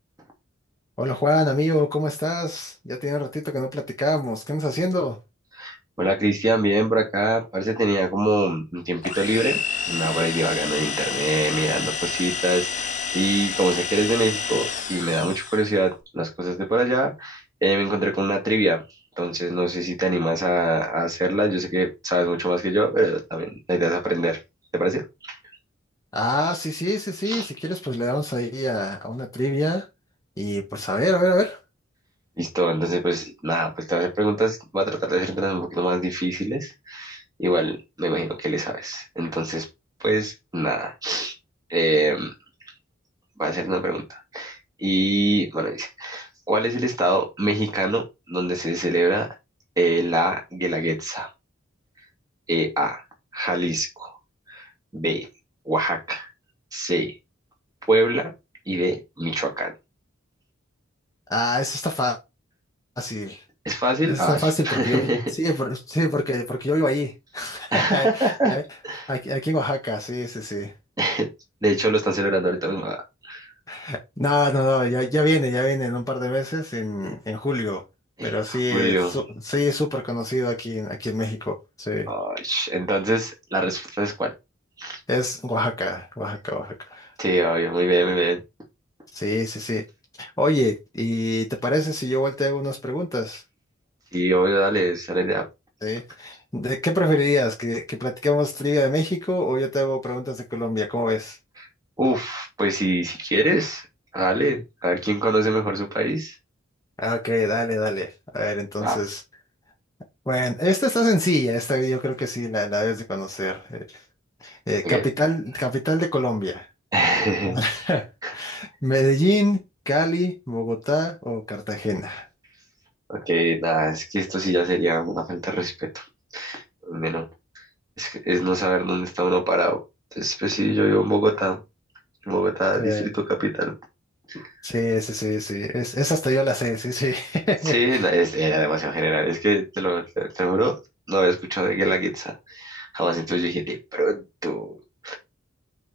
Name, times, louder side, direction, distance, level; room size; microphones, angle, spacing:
voice 1, 1.0-5.2 26.1-29.9 30.4-31.6 61.3-62.2 63.0-63.4 64.1-68.6 69.1-70.7 73.7-77.8 78.2-82.1 85.1-87.1 89.1-89.8 90.2-93.4 95.8-101.4 107.0-109.2 110.3-114.0 114.4-116.7 117.5-122.3 132.7-133.1 134.6-138.1, left 1 dB, 15° left, 1.3 m, -25 dB
voice 2, 5.6-9.6 9.8-18.8 19.2-24.4 24.7-25.0 25.3-25.4 27.3-27.5 32.4-39.7 40.0-41.3 41.7-42.3 43.4-49.3 49.8-51.3 52.5-53.0 53.3-54.1 54.5-54.6 54.9-55.3 55.7-56.3 56.7-57.1 57.9-58.3 58.7-59.7 63.6-65.2 67.7-68.6 68.8-69.1 71.0-71.3 71.6-73.5 77.1-77.2 78.2-79.1 82.1-84.3 84.8-85.0 87.2-88.4 94.1-95.4 102.0-103.8 104.1-106.3 108.8-109.0 114.8-115.0 116.9-117.6 118.2-118.3 123.1-126.0 126.3-127.3 127.6-127.7 128.0-129.8 130.2-131.6 132.3-133.7 134.3-134.5 137.6-140.8 141.1-144.8 145.0-145.2, right 1 dB, 20° right, 2.3 m, -24 dB
sound 1, 9.0-15.7, left 6 dB, 40° left, 1.4 m, -29 dB
6.3 x 4.4 x 5.8 m
head